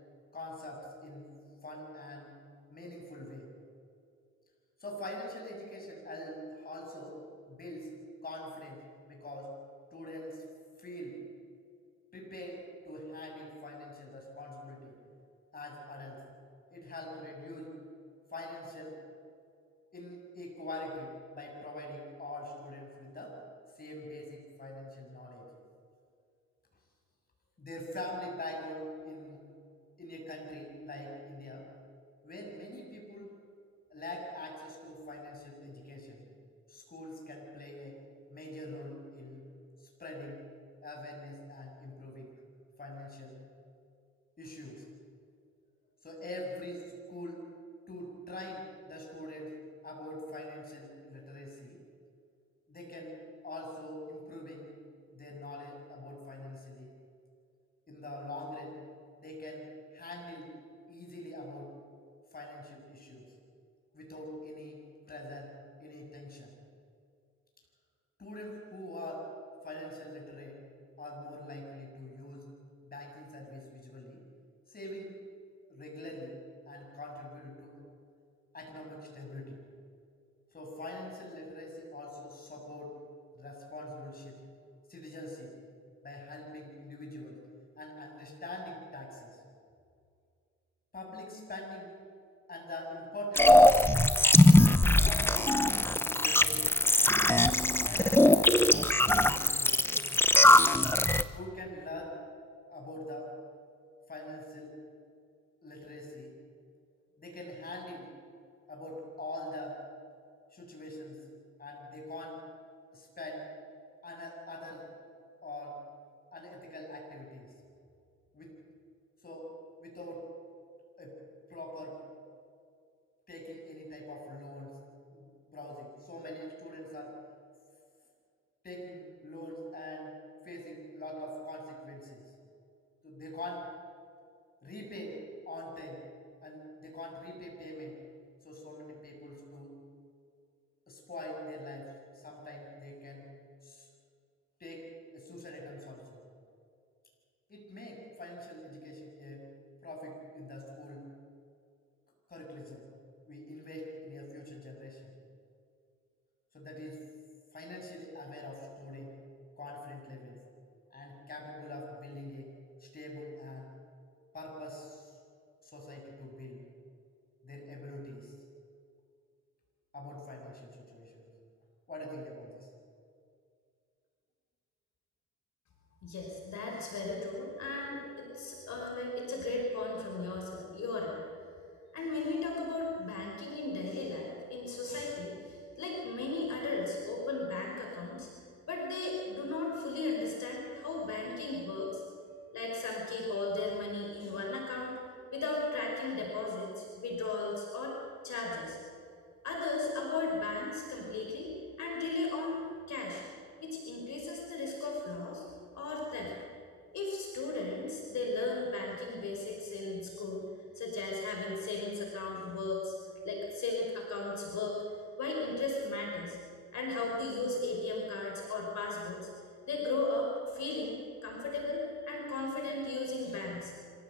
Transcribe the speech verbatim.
concepts in fun and meaningful way. So financial education al- also builds confidence because students feel prepared to handle financial responsibility as adults. It helps reduce financial inequality by providing all students with the same basic financial knowledge. Their family background in, in a country like India, where many people lack access to financial education, schools can play a major role in spreading awareness and improving financial issues. So every school to train the students about financial literacy, they can also improving their knowledge about financially. In the long run, they can handle easily about financial issues without any pressure, any tension. Students who are financial literate are more likely to use banking service visually, saving regularly and contribute to economic stability. So financial literacy also support responsibility citizenship by helping individuals and understanding taxes, public spending, and the importance who can learn about the financial literacy. They can handle about all the situations and they can't spend on other or unethical activities with so without a proper taking any type of loans browsing. So many students are taking loans and facing lot of consequences. So they can't repay on time and they can't repay payment. So so many people to spoil their lives. Sometimes they can s- take suicide attempts also. It make financial education a profit in the school curriculum. We invest in a future generation. So that is financially aware of student confident levels and capable of building a stable and purpose society to build their abilities about financial situations. What do you think about this? Yes, that's very true, and it's uh, like it's a great point from your side, your end. And when we talk about banking in daily life in society, like many adults open bank accounts, but they do not fully understand how banking works. Like some keep all their money in one account without tracking deposits, withdrawals, or charges. Others avoid banks completely and rely on cash, which increases the risk of loss or theft. If students they learn banking basics in school, such as having savings account works, like saving accounts work, why interest matters, and how to use A T M cards or passbooks, they grow up feeling comfortable and confident using banks.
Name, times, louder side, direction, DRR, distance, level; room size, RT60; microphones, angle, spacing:
voice 1, 0.3-1.3 1.6-2.3 2.7-3.5 4.8-7.2 7.5-7.9 8.2-9.5 9.9-10.4 10.8-11.2 12.1-15.0 15.5-16.2 16.7-17.8 18.3-18.9 19.9-23.4 23.7-25.5 27.6-29.4 30.0-31.7 32.2-33.3 33.9-36.2 36.7-38.0 38.3-39.4 39.8-40.4 40.8-42.3 42.8-43.4 44.4-44.9 46.0-47.4 47.9-49.5 49.8-51.8 52.7-53.2 53.4-54.7 55.1-57.0 57.9-58.8 59.2-60.5 60.9-61.7 62.3-63.3 63.9-64.8 65.1-65.5 65.8-66.5 68.2-69.3 69.6-70.6 71.0-72.5 72.8-74.2 74.7-75.2 75.7-76.4 76.7-77.8 78.5-79.6 80.5-82.9 83.3-84.4 84.9-85.6 86.0-87.4 87.8-89.4 90.9-91.9 92.5-93.8 95.0-95.7 96.0-96.8 97.8-100.0 101.3-102.2 102.7-103.3 104.1-104.7 105.6-106.3 107.2-108.1 108.7-109.8 110.5-111.3 111.6-112.4 112.9-113.5 114.0-114.9 115.4-115.8 116.3-117.5 118.3-118.5 119.2-119.5 119.8-120.3 121.0-121.2 121.5-122.0 123.3-124.8 125.1-127.2 128.6-130.1 130.4-132.3 133.0-133.7 134.6-136.0 136.4-138.0 138.4-139.7 140.9-143.3 143.6-143.9 144.6-144.9 145.1-146.2 147.5-149.5 149.8-151.1 152.3-152.9 153.3-155.1 156.5-157.0 157.5-159.1 159.6-160.4 160.9-162.5 162.8-163.7 164.3-165.2 165.6-166.6 167.4-168.3 169.9-171.3 171.9-172.7, left 1 dB, 30° left, 0 dB, 7.2 m, -44 dB
sound 1, 93.4-101.2, left 1 dB, 10° left, 0.9 m, -22 dB
voice 2, 176.0-181.2 181.9-188.3 188.7-192.0 192.5-194.9 195.3-197.9 198.2-198.8 199.4-201.5 201.8-202.6 202.9-203.2 203.6-205.5 205.7-206.3 206.9-210.4 210.8-213.0 213.2-214.7 215.2-216.4 216.7-219.3 219.7-223.7, left 3 dB, 65° left, -1 dB, 5.3 m, -36 dB
26.0 x 15.5 x 8.1 m, 2.3 s
cardioid pair, 90°, 30 cm